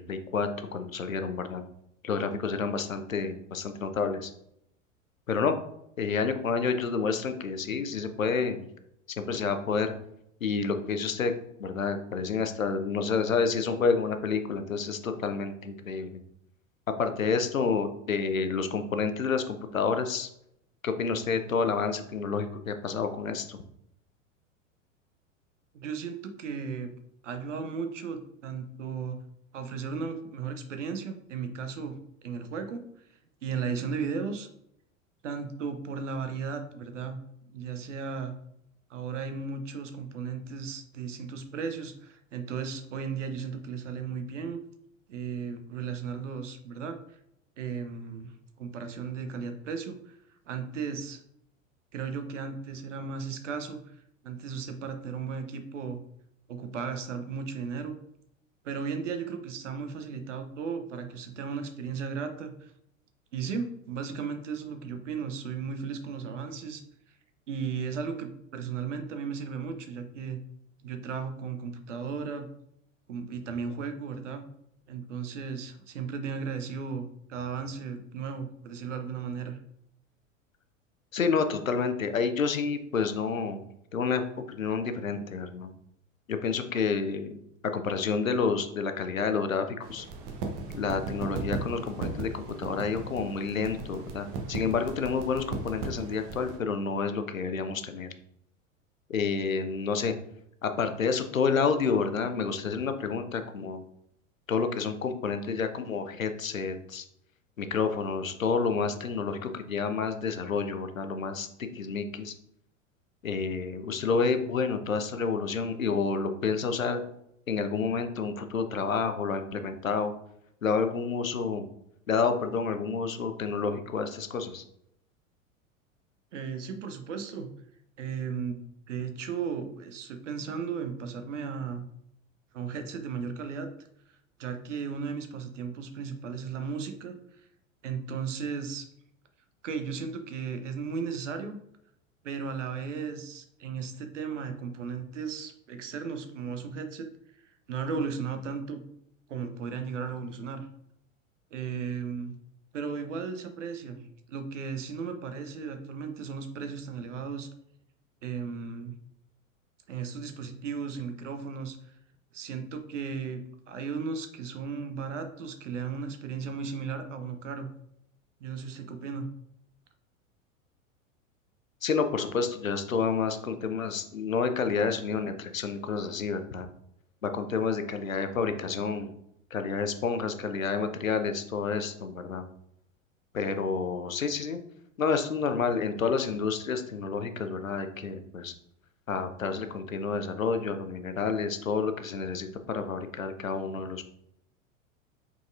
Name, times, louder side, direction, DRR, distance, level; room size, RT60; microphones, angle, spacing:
voice 1, 0.0-1.6 2.0-4.3 5.3-5.6 6.0-8.7 9.2-9.9 10.4-11.3 11.6-16.1 16.9-20.3 20.8-23.6 81.1-83.6 83.9-85.7 86.3-90.1 90.7-98.1 99.1-100.2 100.6-103.8 104.5-107.0 107.6-112.3 113.2-117.0 117.5-120.1 120.6-121.7 122.1-124.6 171.8-176.7 177.2-179.1 179.5-182.4 183.3-184.6 185.0-188.5 189.1-194.1, left 5 dB, 80° left, 8 dB, 0.6 m, -29 dB
voice 2, 25.7-26.9 27.2-29.2 29.5-32.0 32.2-32.8 33.4-34.5 35.2-37.2 37.5-38.4 38.9-44.6 45.1-47.0 47.6-50.2 50.5-51.2 51.9-53.9 54.2-56.0 56.5-58.0 58.6-62.7 63.3-66.8 67.5-70.4 70.8-72.5 73.1-74.4 74.9-79.6 126.3-127.5 128.0-131.8 132.5-133.7 134.4-137.1 137.8-138.9 139.6-141.6 142.2-147.1 147.7-148.8 149.3-150.7 151.5-152.3 152.7-154.0 154.3-157.5 158.2-159.0 159.9-161.8 162.3-167.7 168.4-169.3, right 6 dB, 65° right, 8 dB, 0.8 m, -35 dB
sound 1, 89.8-96.6, right 3 dB, 40° right, 0.9 m, -37 dB
4.8 x 4.1 x 2.5 m, 0.76 s
figure-of-eight pair, 90°, 40 cm